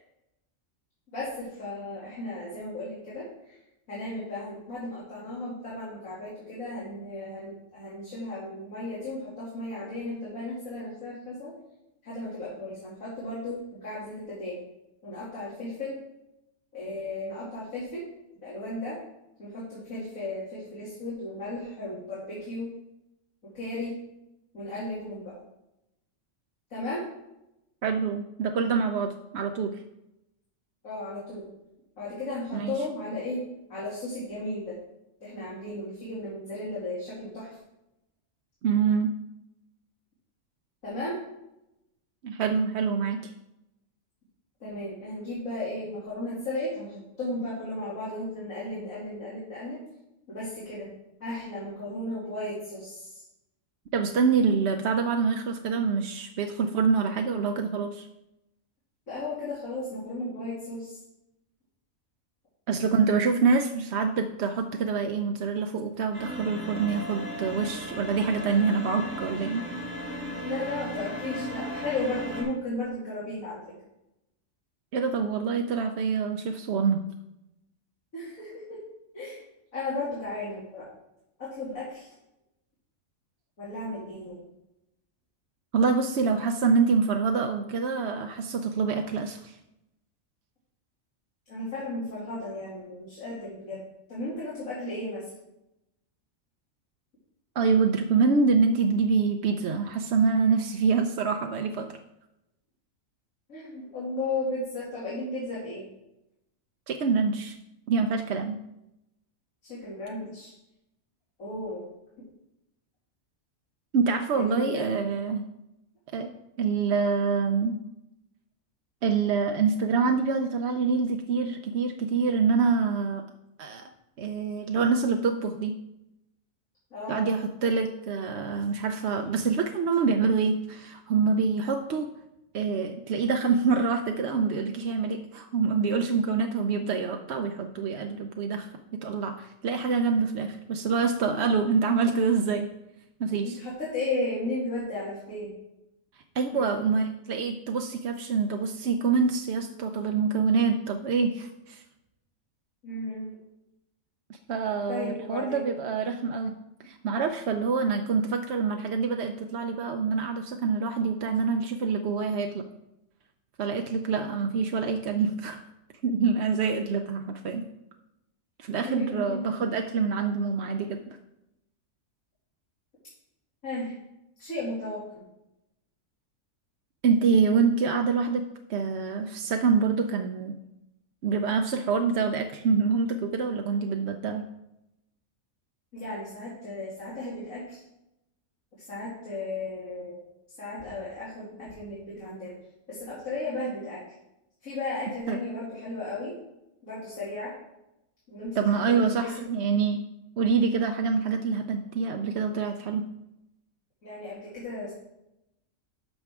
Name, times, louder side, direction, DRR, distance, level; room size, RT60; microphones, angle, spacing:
voice 1, 1.1-3.6 3.9-11.6 12.0-14.6 15.0-16.0 16.7-18.0 18.4-19.0 19.4-22.7 23.4-23.9 24.5-25.3 26.7-27.0 30.8-31.5 32.0-33.4 33.7-34.8 35.2-37.6 40.8-41.2 44.6-49.8 50.3-50.9 51.2-53.2 59.1-61.0 70.4-73.6 78.1-78.8 79.1-79.4 79.7-80.9 81.4-82.1 83.6-84.4 91.5-93.8 94.1-95.3 103.5-105.9 109.6-110.5 111.4-111.8 114.3-114.9 126.9-127.3 143.4-145.5 146.5-146.9 152.8-153.3 154.9-155.7 168.8-169.4 173.6-173.9 174.4-175.2 185.9-187.8 188.8-190.2 190.6-192.6 192.9-194.0 194.6-196.4 196.8-197.5 198.3-199.3 204.0-204.9, left 2 dB, 80° left, -8 dB, 2.9 m, -35 dB
voice 2, 27.8-29.8 32.5-32.7 38.6-39.2 42.2-43.3 53.9-58.1 62.7-69.7 74.9-77.0 85.7-89.5 97.6-102.0 106.9-107.5 107.9-108.6 113.9-115.4 116.1-116.3 116.6-117.8 119.0-123.2 123.6-123.8 124.2-125.8 127.1-132.1 132.5-142.7 143.2-143.6 146.4-151.8 154.3-156.6 156.8-162.7 163.6-165.6 166.0-167.7 168.6-171.0 177.0-180.5 181.2-184.4 195.3-195.4 198.6-200.0 200.4-203.0, right 5 dB, 60° right, 5 dB, 0.8 m, -26 dB
sound 1, 66.1-72.4, equal, 55° left, 3.5 m, -36 dB
11.5 x 6.2 x 3.5 m, 0.87 s
omnidirectional pair, 1.4 m